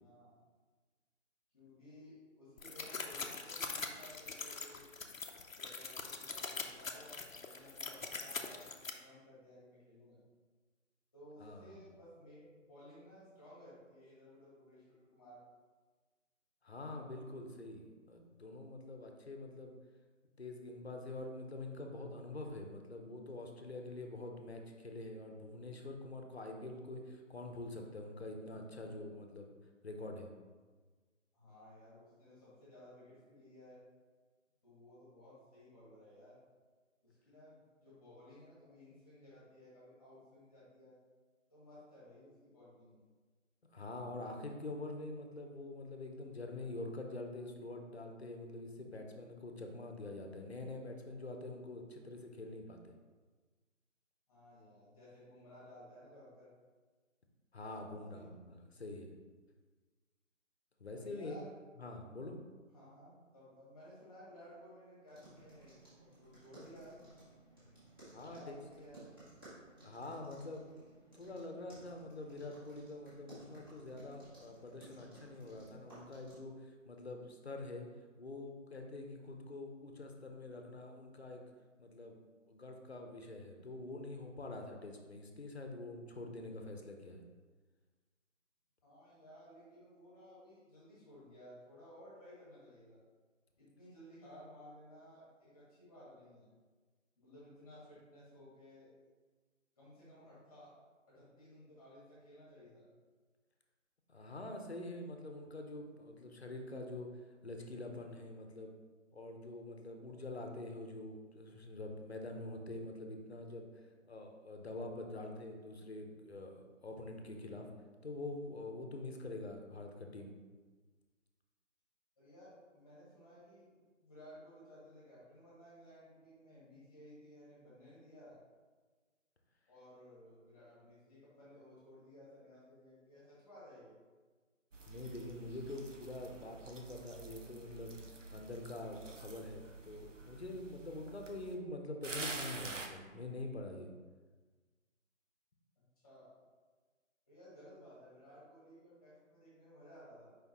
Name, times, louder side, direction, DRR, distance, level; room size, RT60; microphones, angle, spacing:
voice 1, 0.0-0.3 1.5-4.9 5.5-10.2 11.1-15.4 31.3-33.8 34.6-36.4 37.0-41.0 41.5-43.0 54.3-56.5 57.6-58.3 60.9-61.6 62.7-66.9 68.2-69.1 88.8-93.0 93.6-96.5 97.2-98.9 99.8-100.7 101.1-102.9 122.2-128.4 129.7-133.9 146.0-146.3 147.3-150.3, equal, 5° left, -9 dB, 1.6 m, -57 dB
sound 1, 2.6-8.9, left 4 dB, 85° left, 0.8 m, -43 dB
voice 2, 16.6-19.7 20.4-29.5 29.8-30.3 43.7-53.0 57.5-59.1 60.8-61.4 61.8-62.4 68.1-68.6 69.8-77.9 78.2-81.4 81.8-82.2 82.5-87.2 104.1-108.7 109.1-117.7 118.0-120.3 134.9-138.0 138.3-143.9, left 2 dB, 55° left, 3 dB, 0.9 m, -45 dB
sound 2, 65.1-76.3, right 1 dB, 20° right, 1.5 m, -58 dB
sound 3, 134.7-141.5 142.0-142.9, right 3 dB, 70° right, 0.9 m, -48 dB
6.2 x 5.0 x 3.0 m, 1.4 s
figure-of-eight pair, 160°, 39 cm